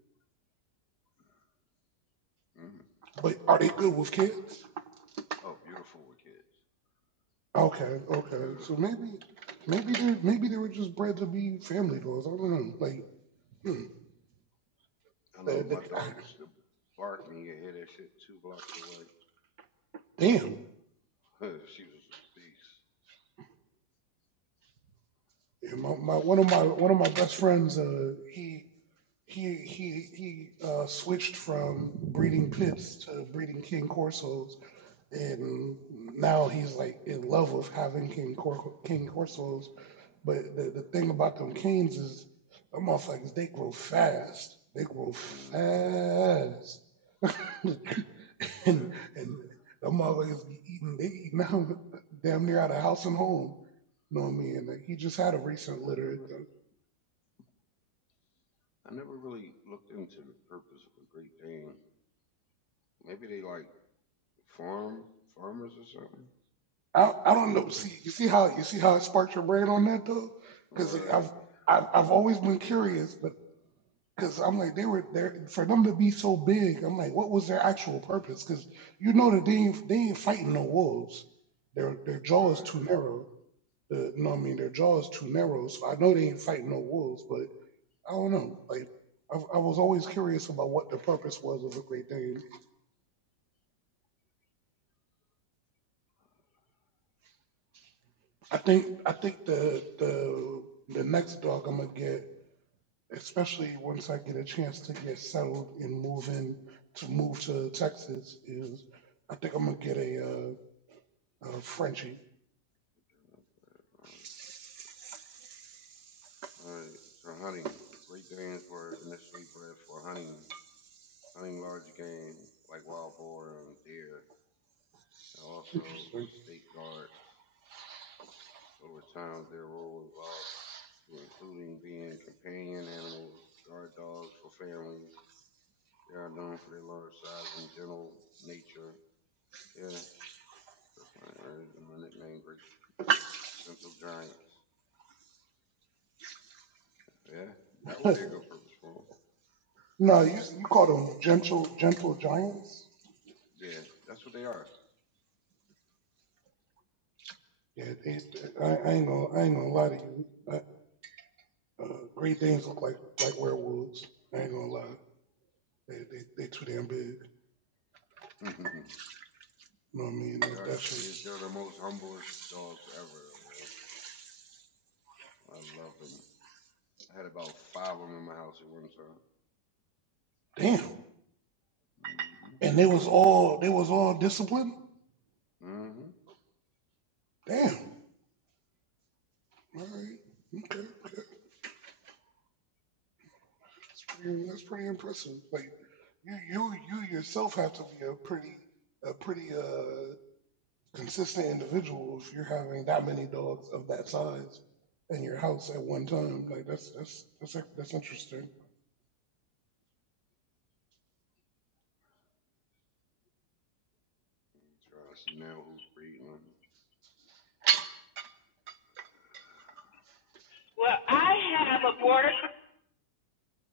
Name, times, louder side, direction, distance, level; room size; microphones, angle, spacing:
voice 1, 2.5-2.8 5.4-6.4 8.4-8.7 15.3-16.5 17.0-19.1 21.3-22.8 26.1-26.3 45.2-46.0 48.5-49.0 55.8-56.3 58.8-61.8 63.0-63.7 64.5-65.1 65.4-66.3 70.7-71.3 72.5-73.1 82.3-82.7 113.1-113.4 114.0-114.7 116.6-117.0 117.2-117.8 118.1-120.5 121.3-124.2 125.4-127.4 128.8-130.5 131.1-135.2 136.1-139.0 139.7-140.1 141.0-142.6 143.6-144.6 147.2-147.6 147.8-149.1 153.5-154.7 168.4-168.9 170.5-173.7 175.4-176.2 177.1-179.2 182.0-182.6 185.6-186.1 214.6-216.5 219.2-220.0, left 5 dB, 65° left, 2.5 m, -46 dB
voice 2, 3.2-4.7 5.3-5.4 7.5-9.2 9.5-13.0 13.6-13.9 15.5-16.1 18.7-18.9 20.2-20.6 22.1-22.2 25.6-28.6 29.3-42.2 42.7-46.8 47.2-49.5 49.8-51.8 52.1-53.5 54.1-56.4 66.9-71.3 71.7-73.3 74.2-81.2 81.8-83.2 83.9-87.5 88.1-88.9 89.3-92.4 98.5-102.2 103.1-108.8 109.3-110.6 111.4-112.2 114.1-115.7 116.4-116.5 125.2-125.5 125.9-126.3 127.7-128.6 130.3-130.8 133.0-133.1 137.2-137.7 139.5-139.7 139.9-140.6 143.0-143.7 146.2-146.4 147.9-148.2 150.0-152.8 153.7-153.8 157.2-157.3 157.8-160.6 161.8-165.0 165.9-167.2 168.2-168.3 169.0-169.1 169.9-171.3 172.4-172.5 173.5-174.3 175.2-175.3 175.6-175.8 180.6-180.9 182.0-182.3 182.6-184.7 187.5-187.9 189.7-190.2 190.5-191.2 191.6-191.9 194.0-195.7 196.3-198.6 199.0-200.2 200.9-204.5 205.1-208.5 217.6-218.3 219.3-219.4, right 7 dB, 70° right, 2.0 m, -30 dB
voice 3, 220.8-222.5, left 7 dB, 85° left, 2.0 m, -25 dB
29.5 x 23.0 x 8.7 m
omnidirectional pair, 1.9 m